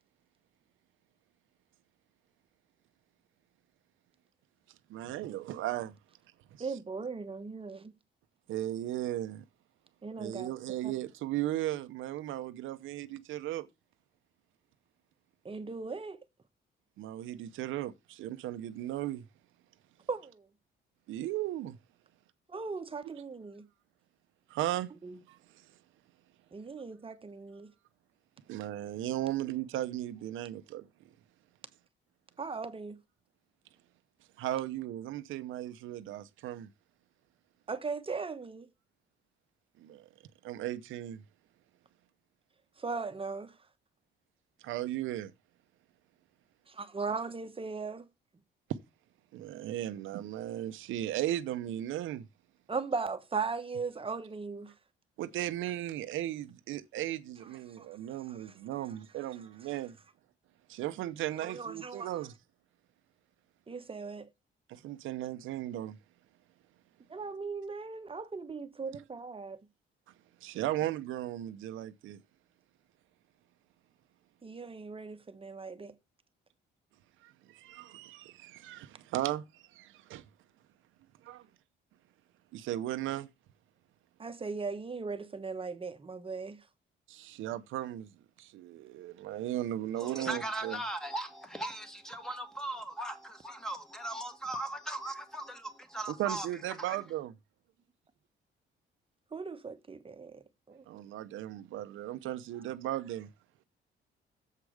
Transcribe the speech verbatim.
Man, I ain't gonna lie. It's boring on here. Hell yeah. And I got hell yeah. To be real, man, we might as well get up and hit each other up. And do what? Might as well hit each other up. Shit, I'm trying to get to know you. Who? You. Oh, talking to me. Huh? You ain't talking to me. Man, you don't want me to be talking to you, then I ain't gonna talk to you. How old are you? How old you is? I'm gonna tell you my age for real, dog. Prim. Okay, tell me. Man, I'm eighteen. Fuck no. How old you is? Grown as hell. Man, yeah, nah, man. Shit, age don't mean nothing. I'm about five years older than you. What that mean? Age, it, age is, I mean, a number is a number. It don't mean nothing. Shit, I'm finna turn nineteen, though. You say what? I'm finna turn nineteen, though. That don't mean nothing. I'm finna be twenty-five. Shit, I want a grown woman just like that. You ain't ready for nothing like that. Huh? You say what now? I say, yeah, you ain't ready for nothing like that, my boy. Shit, I promise. Shit, man, you don't never know what I'm saying. I got a nod. Yeah, she just wanna bug. Cause she know that I'm on top. I'm a dope. I'm a fuck that little bitch out of the I'm trying to see what that about, though. Who the fuck is that? I don't know. I gave him about that. I'm trying to see what that about, though.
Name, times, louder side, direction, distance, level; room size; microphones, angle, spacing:
voice 1, 4.9-5.9 6.5-6.7 8.5-9.4 10.2-13.7 17.0-19.2 21.1-21.8 24.5-24.9 25.3-25.4 28.5-30.9 34.4-36.7 39.8-40.1 40.4-41.2 44.6-45.3 48.7-48.8 49.3-52.3 55.2-60.0 60.7-62.3 64.7-66.0 68.9-69.0 70.4-72.2 77.2-80.2 81.2-81.4 82.5-83.3 87.1-90.8 96.1-97.3 100.9-103.3, right 13 dB, 85° right, 0.7 m, -36 dB
voice 2, 6.6-8.0 10.0-10.5 10.8-10.9 15.4-16.2 20.1-20.5 22.5-23.7 25.0-25.2 26.5-27.7 32.4-33.0 37.7-38.7 42.8-43.6 46.7-48.1 52.7-54.7 57.7-57.9 58.3-58.5 59.7-59.8 61.4-62.1 63.7-64.3 67.1-69.7 74.4-75.9 84.2-86.7 99.3-100.8, right 4 dB, 25° right, 1.1 m, -38 dB
voice 3, 90.0-96.5 96.8-97.1, right 1 dB, 5° left, 1.8 m, -38 dB
7.5 x 4.8 x 6.4 m
cardioid pair, 90°, 20 cm